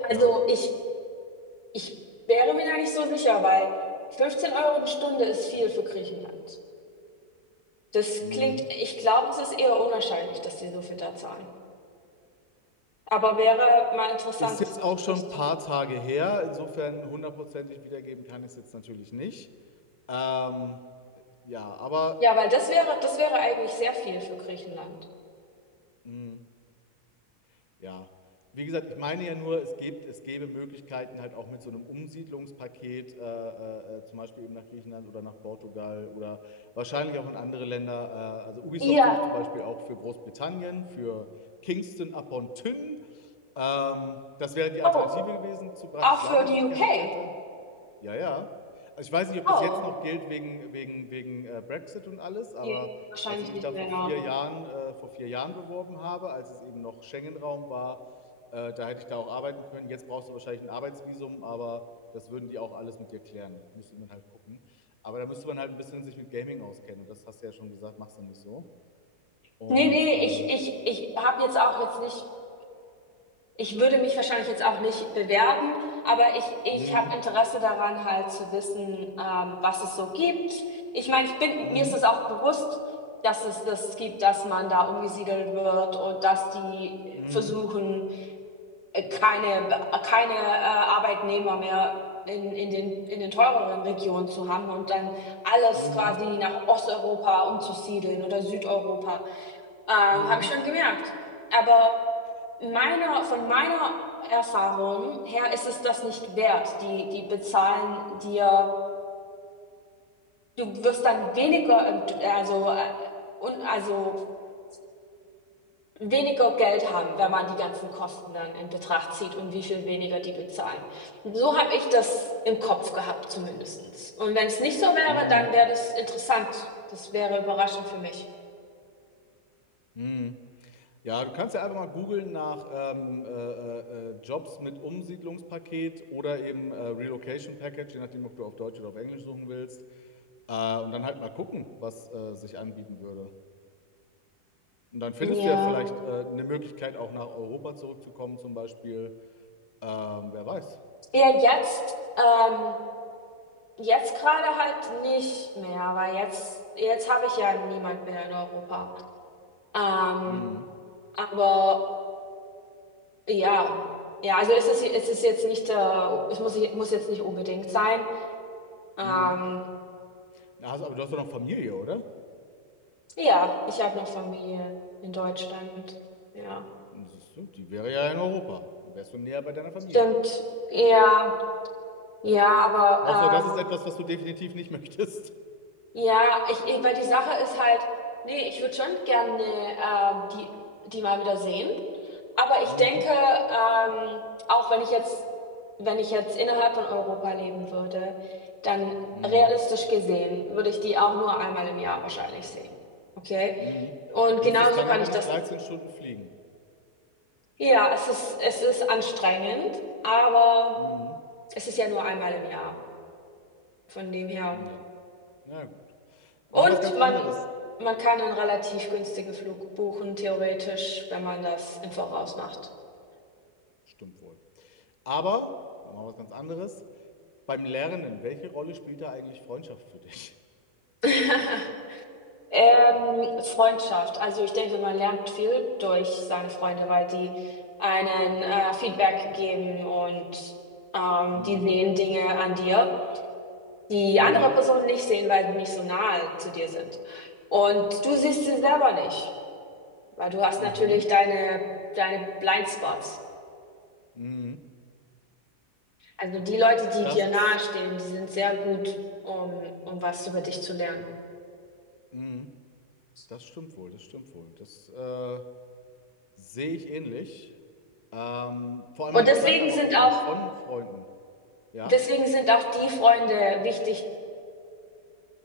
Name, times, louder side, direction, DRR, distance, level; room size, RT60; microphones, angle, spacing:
voice 1, 0.0-0.7 1.7-1.9 2.3-3.7 4.2-6.6 7.9-11.5 13.1-14.6 22.2-25.0 38.8-39.2 44.8-45.1 46.0-47.1 49.5-49.8 52.6-52.8 53.1-54.1 69.7-72.2 73.6-75.8 76.0-82.6 83.2-88.3 88.9-91.9 92.3-99.6 99.9-101.0 101.5-102.0 102.6-108.7 110.6-113.1 113.4-114.1 116.0-126.7 126.9-128.2 145.2-145.7 151.1-151.8 152.2-152.8 153.8-156.5 156.8-158.9 159.7-160.4 161.2-161.8 163.3-163.8 164.2-168.0 169.0-169.6 173.2-174.7 175.0-175.8 176.3-176.6 179.9-180.4 180.7-181.3 182.2-183.5 185.9-187.8 188.2-190.5 190.9-191.8 192.4-194.2 194.5-195.2 195.8-198.1 198.6-198.9 199.2-202.6 203.2-203.7 204.1-205.2 207.6-209.7 210.0-210.8 211.6-212.7 213.9-214.6 216.5-217.2 217.8-222.6 231.0-232.0 232.5-237.5 237.8-240.5 240.9-242.9 243.9-249.3 250.2-251.6 252.0-253.2 256.2-258.9 259.2-261.1 269.1-270.2 271.9-274.1, left 2 dB, 55° left, 1 dB, 3.7 m, -24 dB
voice 2, 8.2-8.7 14.4-19.5 20.1-20.8 21.4-22.2 26.0-26.4 27.8-28.1 28.5-39.0 39.3-41.3 41.6-43.3 43.6-47.3 48.0-48.5 49.0-52.9 53.2-58.0 58.5-61.8 62.1-64.2 64.5-64.6 65.0-68.6 69.6-70.5 76.7-77.1 81.6-82.0 87.1-87.6 95.7-96.2 100.1-100.5 125.1-125.5 130.0-130.3 130.6-139.7 140.5-143.3 144.9-149.1 149.8-150.8 160.3-160.7 169.0-169.4 170.3-172.0 176.9-180.1 183.0-185.2 192.7-193.0 199.1-199.5 203.6-203.9 204.4-206.3 210.8-211.2 214.5-214.8 215.5-215.8 216.1-217.3 224.0-225.5 225.8-226.7 227.5-229.8 230.0-230.3 241.3-241.7 244.2-244.5 250.6-251.0 254.1-254.6 257.0-257.2 262.1-262.5 263.3-265.4 266.4-267.5 268.1-271.0 271.7-271.9, left 4 dB, 35° left, 9 dB, 0.8 m, -34 dB
29.0 x 23.0 x 8.6 m, 2.5 s
omnidirectional pair, 1.9 m